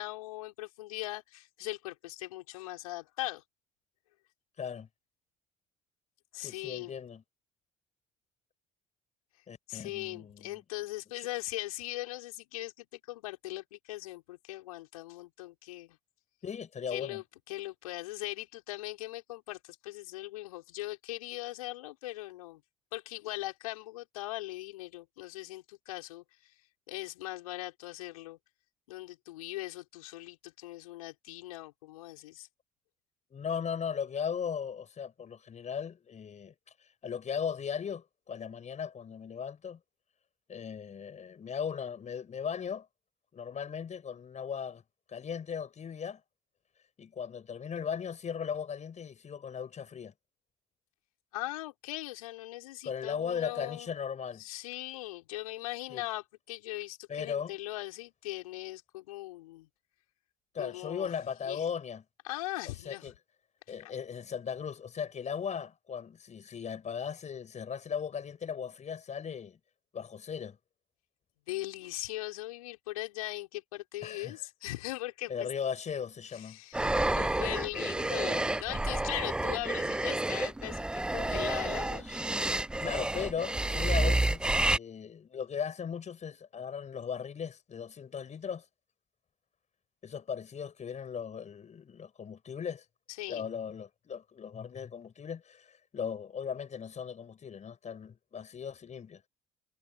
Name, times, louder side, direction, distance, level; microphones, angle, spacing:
voice 1, 0.0-3.4 6.3-6.9 9.7-16.0 16.9-22.6 22.9-26.2 26.9-28.4 28.9-32.5 51.3-53.9 54.4-59.7 60.6-61.1 61.4-61.6 62.2-63.1 71.5-75.5 76.3-76.8 77.1-82.1 93.2-93.5, left 17 dB, 75° left, 5.6 m, -40 dB
voice 2, 4.6-4.9 6.4-7.2 9.5-10.6 11.1-11.3 16.4-17.2 33.3-36.5 37.0-39.8 40.5-42.9 43.3-44.8 45.1-46.2 47.0-50.1 52.8-54.4 55.9-56.0 57.1-57.5 60.5-62.0 62.7-63.1 63.7-69.6 69.9-70.6 74.0-74.4 75.3-76.6 77.2-77.6 82.0-82.5 82.8-84.4 84.7-88.6 90.0-92.9 93.3-99.2, left 7 dB, 40° left, 5.7 m, -37 dB
sound 1, 76.7-84.8, right 1 dB, 5° right, 0.3 m, -30 dB
figure-of-eight pair, 55°, 19 cm